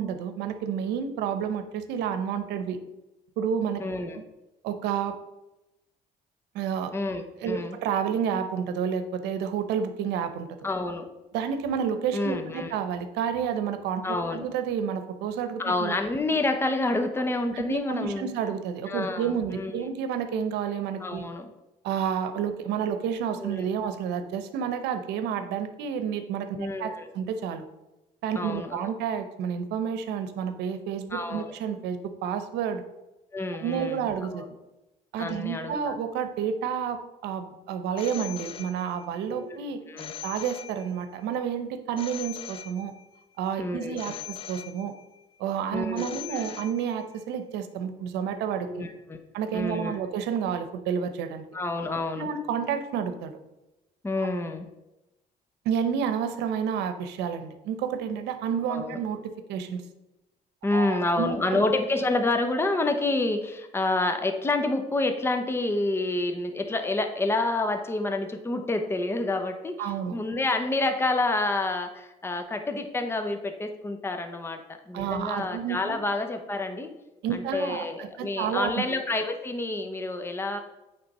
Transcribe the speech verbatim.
ఉండదు. మనకి main problem వచ్చేసి ఇలా అన్‌వాంటెడ్‌వి. ఇప్పుడు మనకి హ్మ్. ఒక ఆహ్, హ్మ్. ఏదో హ్మ్. ఒక ట్రావెలింగ్ యాప్ ఉంటదో, లేకపోతే ఏదో హోటల్ బుకింగ్ యాప్ ఉంటదో. అవును. దానికి మన లొకేషన్ హ్మ్. ఒక్కటే హ్మ్. కావాలి. కానీ అది మన కాంటాక్ట్స్ అవును. అడుగుతది, మన ఫోటోస్ అడుగుతది. అవును. అన్ని రకాలుగా అడుగుతూనే ఉంటుంది. అన్ని మనం పర్మిషన్స్ అడుగుతది. ఒక ఆ! గేమ్ ఉంది. హ్మ్. గేమ్‌కి మనకేం కావాలి? మనకి అవును. ఆహ్, లొకే మన లొకేషన్ అవసరం లేదు. హ్మ్. ఏం అవసరం లేదు. అది జస్ట్ మనకి ఆ గేమ్ ఆడడానికి ని మనకి నెట్ హ్మ్. యాక్సెస్ ఉంటే చాలు. కానీ మన అవును. కాంటాక్ట్స్, మన ఇన్ఫర్మేషన్స్, మన పే ఫేస్‌బుక్ అవును. కనెక్షన్, ఫేస్‌బుక్ పాస్వర్డ్ హ్మ్. అన్నీ హ్మ్. కూడా అడుగుతది. అవును. అన్నీ అదంతా అడుగుతారు. ఒక డేటా ఆహ్, ఆహ్, వలయమండి. మన ఆ వలలోకి హ్మ్. లాగేస్తారనమాట. మనం ఏంటి కన్వీనియన్స్ కోసము, ఆహ్, ఈజీ హ్మ్. యాక్సెస్ కోసము ఆహ్, అన్ హ్మ్. మనము హ్మ్. అన్ని యాక్సెస్‌లు ఇచ్చేస్తాం. ఇప్పుడు జొమాటో వాడికి హ్మ్. మనకేం కావాలి? మన హ్మ్. లొకేషన్ కావాలి ఫుడ్ డెలివరీ చేయడానికి. అవును. కానీ అవును. మన కాంటాక్ట్స్‌ని అడుగుతాడు. హ్మ్. ఇయన్నీ అనవసరమైన విషయాలండి. ఇంకొకటేంటంటే అవును. Unwanted notifications. హ్మ్. ఆహ్, అవును. ఆ అన్‌వాంటెడ్ నోటిఫికేషన్‌ల ద్వారా గూడా మనకి ఆహ్, ఎట్లాంటి ముప్పు, ఎట్లాంటి ఎట్లా ఎలా ఎలా వచ్చి మనల్ని చుట్టుముట్టేది తెలియదు గాబట్టి, అవును. ముందే అన్ని రకాల ఆహ్, కట్టుదిట్టంగా మీరు పెట్టేసుకుంటారన్నమాట. ఆ! నిజంగా అది చాలా బాగా చెప్పారండి. ఇంకా, అంటే ఇంకా మీ చాలా ఆన్‌లైన్‌లో ఉన్నాయి. ప్రైవసీని మీరు ఎలా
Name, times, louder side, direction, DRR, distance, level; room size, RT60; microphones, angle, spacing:
voice 1, 0.0-2.8 3.4-3.8 4.6-5.2 6.5-6.9 7.4-10.7 11.3-14.0 14.3-16.0 17.5-21.2 21.8-27.6 28.2-32.8 33.6-34.4 35.1-39.8 40.2-42.9 43.4-44.9 45.4-48.8 49.3-51.4 52.2-53.3 54.2-54.3 55.6-59.8 60.7-61.6 69.8-70.2 74.9-76.0 77.2-78.8, right 7 dB, 90° right, 9 dB, 0.8 m, -30 dB
voice 2, 3.8-4.2 6.9-7.8 10.6-11.0 12.1-12.8 14.0-14.5 15.6-18.3 18.9-19.9 21.0-21.5 23.4-23.7 26.6-27.1 28.3-28.9 31.1-31.5 33.3-34.5 35.2-35.9 39.3-39.6 39.9-40.2 43.6-44.2 45.7-46.4 48.7-49.2 49.5-50.0 51.5-52.3 54.0-54.7 58.7-59.0 60.6-76.9 77.3-80.6, left 2 dB, 15° left, 6 dB, 0.8 m, -28 dB
Telephone, 38.0-39.2 40.0-41.2 42.0-43.2 44.0-45.2 46.0-47.2, left 10 dB, 35° left, 0.4 m, -41 dB
8.8 x 3.4 x 5.4 m, 0.97 s
cardioid pair, 110°, 17 cm